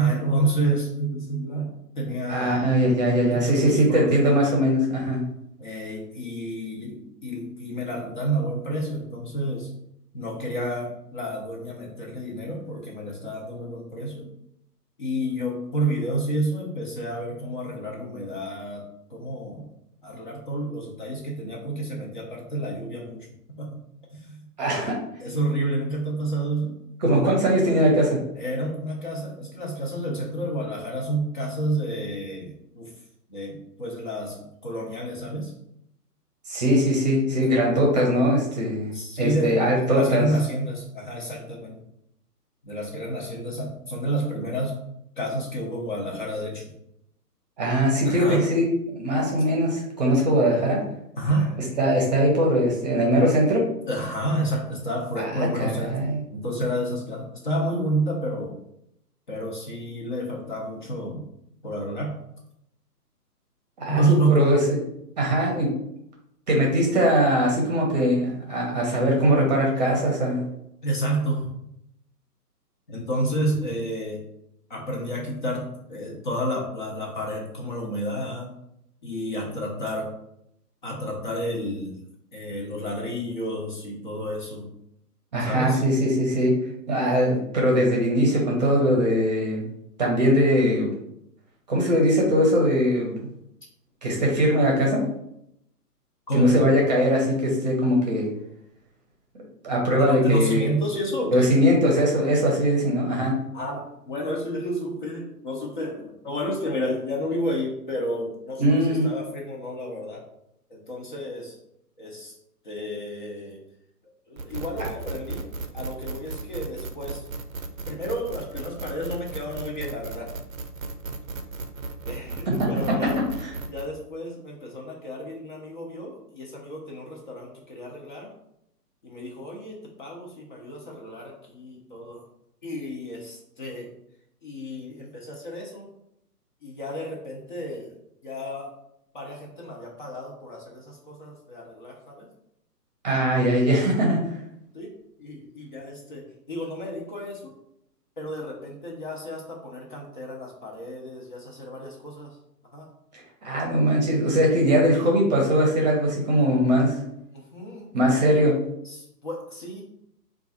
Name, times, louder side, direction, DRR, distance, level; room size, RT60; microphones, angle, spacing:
voice 1, 0.0-2.6 3.3-4.4 5.6-9.7 10.1-14.3 15.0-19.7 20.0-23.3 23.6-23.8 24.1-24.4 24.7-24.9 25.2-26.8 28.4-32.9 33.3-35.5 37.4-37.6 38.9-39.6 39.9-41.8 42.6-44.8 45.2-46.7 48.0-48.5 51.2-51.6 53.9-56.0 56.3-58.6 59.3-61.3 61.6-62.1 63.9-64.5 70.8-71.5 72.9-74.2 74.7-78.5 79.0-80.1 80.8-82.0 82.3-84.7 85.4-85.8 96.3-96.6 100.0-101.5 103.5-110.2 110.7-111.6 112.0-112.3 112.6-113.6 114.3-117.2 117.9-120.3 122.0-123.2 123.7-128.3 129.0-132.2 132.6-133.9 134.4-135.9 136.6-137.9 138.2-138.7 139.1-142.3 143.8-144.1 144.7-144.9 145.2-146.2 146.5-147.5 148.2-152.3 152.7-152.9 157.3-157.9 158.8-159.8, right 1 dB, 30° left, -2 dB, 0.7 m, -30 dB
voice 2, 2.3-5.2 24.6-25.0 27.0-28.2 36.5-40.3 47.6-50.8 51.8-53.6 55.2-56.2 63.8-64.8 65.2-65.7 66.5-70.4 85.3-86.5 86.9-89.6 90.0-90.9 91.7-93.3 94.0-95.0 96.3-98.3 99.6-100.6 101.3-103.4 108.6-109.1 122.5-123.5 143.0-144.2 153.4-157.0 157.9-158.6, equal, 25° right, -1 dB, 0.8 m, -21 dB
sound 1, 114.4-123.9, right 3 dB, 55° right, 0.6 m, -35 dB
3.8 x 2.5 x 3.9 m, 0.77 s
figure-of-eight pair, 135°, 48 cm